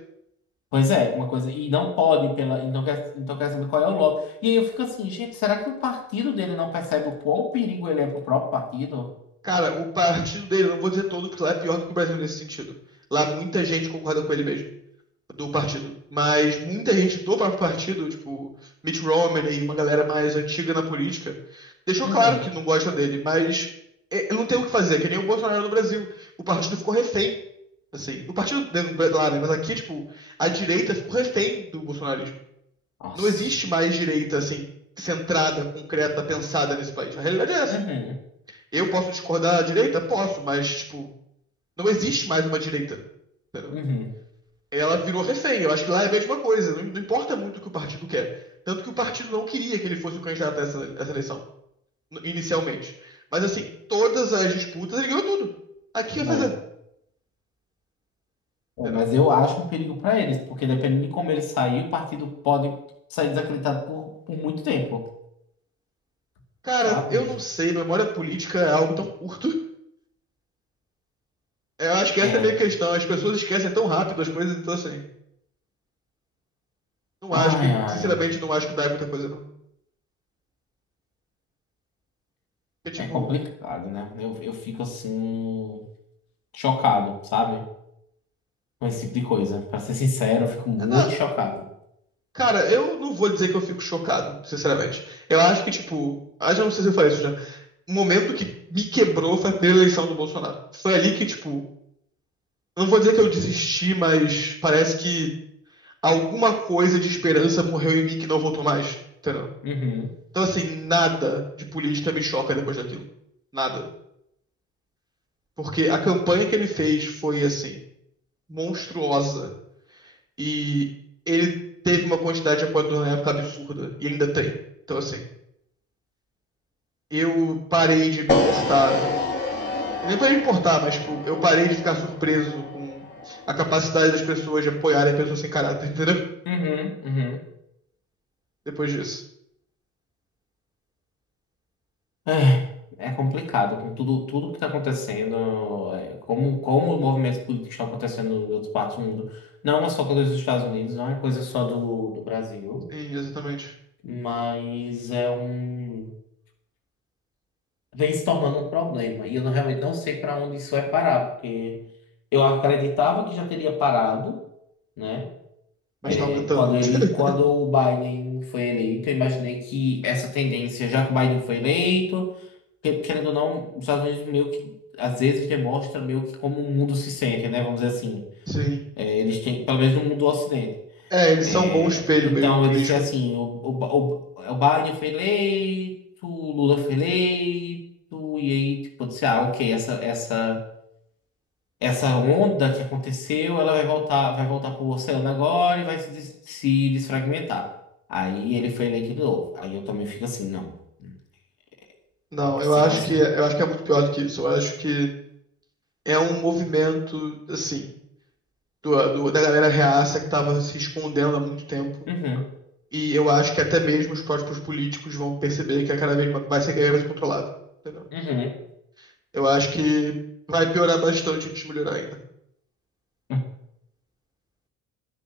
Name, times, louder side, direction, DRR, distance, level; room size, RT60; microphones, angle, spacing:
voice 1, 0.7-9.1 22.0-22.5 33.0-33.5 37.7-38.2 43.7-44.1 56.2-56.5 58.8-62.7 63.1-65.1 66.9-67.3 72.2-72.6 77.3-78.2 83.0-85.8 86.5-87.6 88.8-91.7 109.6-110.1 136.5-137.4 142.3-142.7 143.0-152.9 154.0-156.1 157.9-161.8 162.3-164.4 165.0-165.3 166.0-172.3 172.8-178.2 179.0-180.7 181.4-185.9 186.2-187.8 188.1-190.6 191.8-197.7 198.1-200.7 201.0-201.1 202.8-203.0 212.1-212.5 218.1-218.5 223.3-223.4, left 5 dB, 70° left, 3 dB, 2.4 m, -24 dB
voice 2, 9.4-12.7 13.1-14.7 15.3-18.5 18.8-23.7 24.1-27.4 27.9-32.4 33.1-34.7 35.0-37.7 38.7-41.1 41.8-43.0 43.5-43.7 44.7-48.3 48.7-51.4 52.1-55.5 55.9-56.5 58.8-59.0 66.6-69.5 71.8-75.0 77.2-79.5 82.9-83.4 90.9-91.1 92.3-97.6 97.9-101.6 102.8-105.3 106.0-109.0 109.2-109.5 110.3-113.0 113.5-113.9 115.6-117.8 118.5-119.5 120.4-120.8 121.3-121.5 121.8-124.6 124.9-125.2 127.1-129.2 130.0-136.2 138.8-139.2 152.9-153.7 166.0-167.1 178.5-178.8 181.1-183.1 202.3-205.1 206.1-208.0 208.8-212.1 212.9-217.4 217.8-218.0 219.3-220.1 220.5-222.1, right 1 dB, 10° right, 1 dB, 3.9 m, -23 dB
sound 1, 128.3-134.5, left 2 dB, 30° left, 3.9 m, -27 dB
12.0 x 6.7 x 8.5 m, 0.76 s
hypercardioid pair, 55°, 37 cm